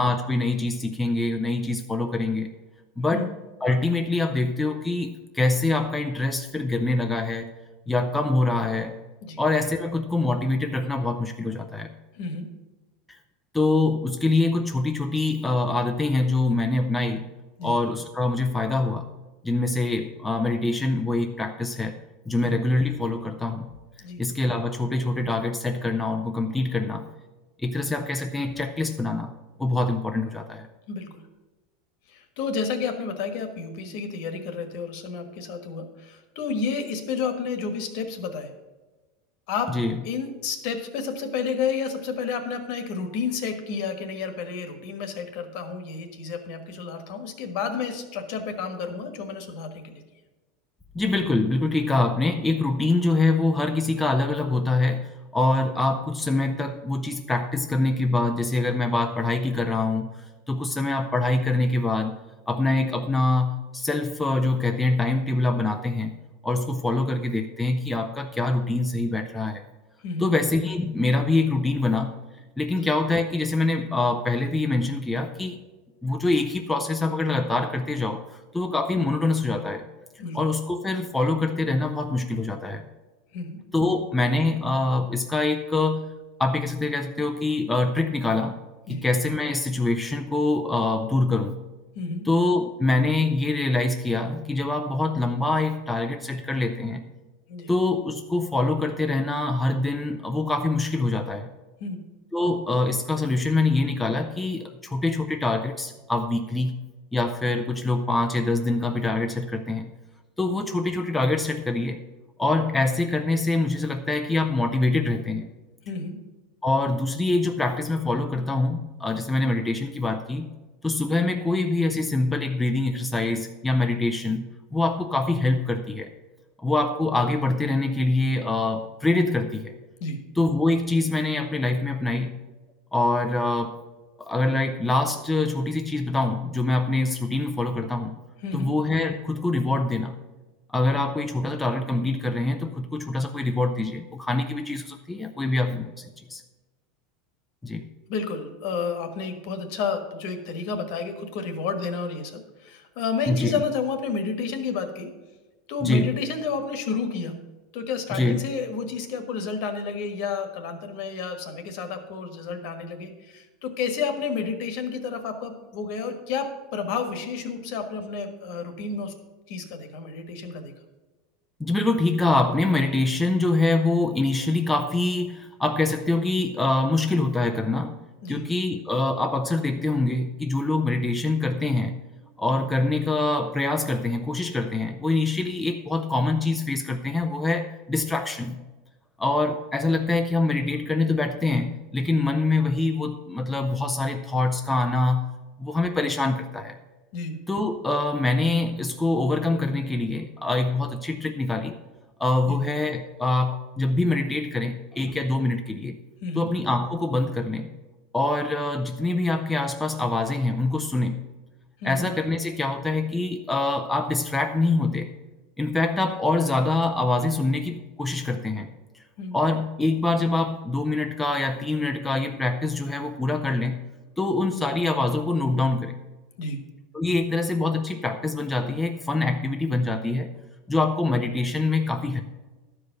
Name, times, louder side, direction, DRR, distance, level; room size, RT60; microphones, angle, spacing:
voice 1, 0.0-2.5 3.0-3.3 3.6-7.5 7.9-9.0 9.4-11.9 13.5-17.3 17.6-19.1 19.4-22.0 22.3-23.7 24.2-27.1 27.6-29.3 29.6-30.7 39.7-40.0 50.9-60.1 60.5-62.2 62.5-66.2 66.4-69.6 70.2-72.1 72.6-75.6 76.0-79.9 80.3-82.9 83.7-86.1 86.4-88.6 88.9-91.6 92.2-97.0 97.7-101.5 102.3-106.7 107.1-109.9 110.4-112.0 112.4-115.5 116.6-120.5 120.8-126.1 126.6-129.7 130.4-132.3 132.9-133.8 134.2-138.2 138.5-140.2 140.7-146.4 147.6-147.8 153.3-153.6 155.8-156.1 158.1-158.4 171.6-178.0 178.3-182.0 182.4-188.6 189.2-195.2 195.6-196.8 197.5-201.8 202.2-206.0 206.3-207.7 208.1-211.2 211.8-215.1 215.6-218.7 219.3-223.8 224.2-226.0 226.9-230.3 230.7-232.2, left 2 dB, 5° left, 4 dB, 0.5 m, -25 dB
voice 2, 12.1-12.5 17.6-17.7 22.4-22.5 24.0-24.2 30.9-31.2 32.1-38.5 39.5-39.7 40.0-50.0 70.0-70.3 72.7-72.9 80.2-80.4 83.3-83.6 88.9-89.0 91.9-92.3 97.5-97.7 101.8-102.0 115.8-116.2 130.0-130.2 138.4-138.7 140.9-141.0 148.1-155.1 155.7-157.4 157.7-169.1 169.5-170.7 178.2-178.4 197.1-197.4 202.5-202.6 206.2-206.5 211.8-212.1 219.2-219.4 226.4-226.6, left 5 dB, 55° left, 7 dB, 1.4 m, -30 dB
12.0 x 4.9 x 6.7 m, 1.2 s
supercardioid pair, 155°, 0 cm